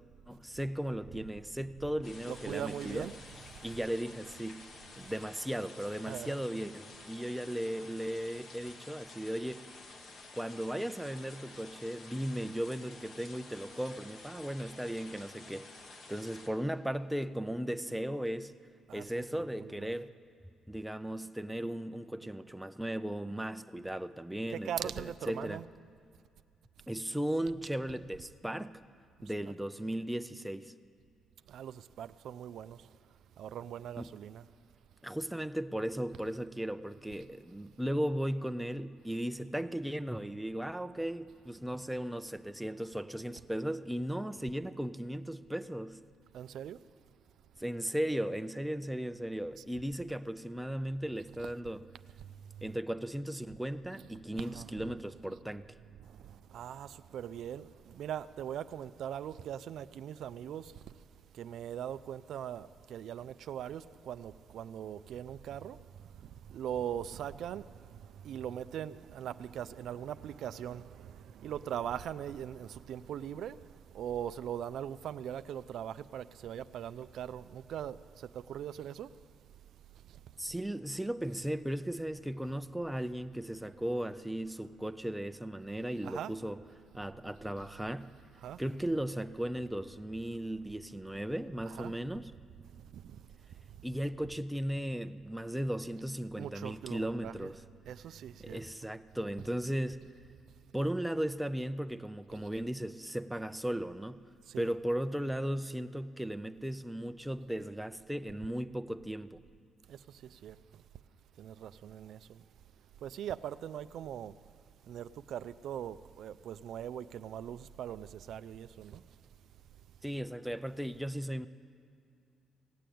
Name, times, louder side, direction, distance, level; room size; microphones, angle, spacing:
voice 1, 0.3-3.1 3.6-4.6 5.0-9.7 10.3-15.7 16.1-18.5 18.9-20.1 20.7-25.6 26.9-28.8 29.2-30.7 34.0-34.1 35.0-46.0 47.6-51.8 52.6-55.7 80.4-86.6 86.9-88.1 88.6-92.3 93.8-97.6 98.4-100.1 100.7-104.2 104.6-109.4 120.0-121.5, right 1 dB, 5° right, 0.5 m, -36 dB
sound 1, 2.0-16.5, left 3 dB, 60° left, 1.3 m, -51 dB
voice 2, 2.3-3.2 6.1-6.4 18.9-20.0 24.5-25.7 31.5-32.8 33.4-34.4 46.3-46.8 51.4-51.5 54.0-54.9 56.0-60.7 61.4-65.8 66.5-67.7 68.0-73.6 73.9-78.0 78.3-79.1 86.0-86.3 88.4-88.6 91.7-91.9 92.9-93.2 96.4-97.5 97.9-98.6 99.4-99.5 104.5-104.7 109.9-110.6 111.4-112.4 113.0-114.3 114.9-119.0, right 10 dB, 70° right, 0.3 m, -41 dB
17.5 x 7.7 x 8.5 m
cardioid pair, 90°, 0 cm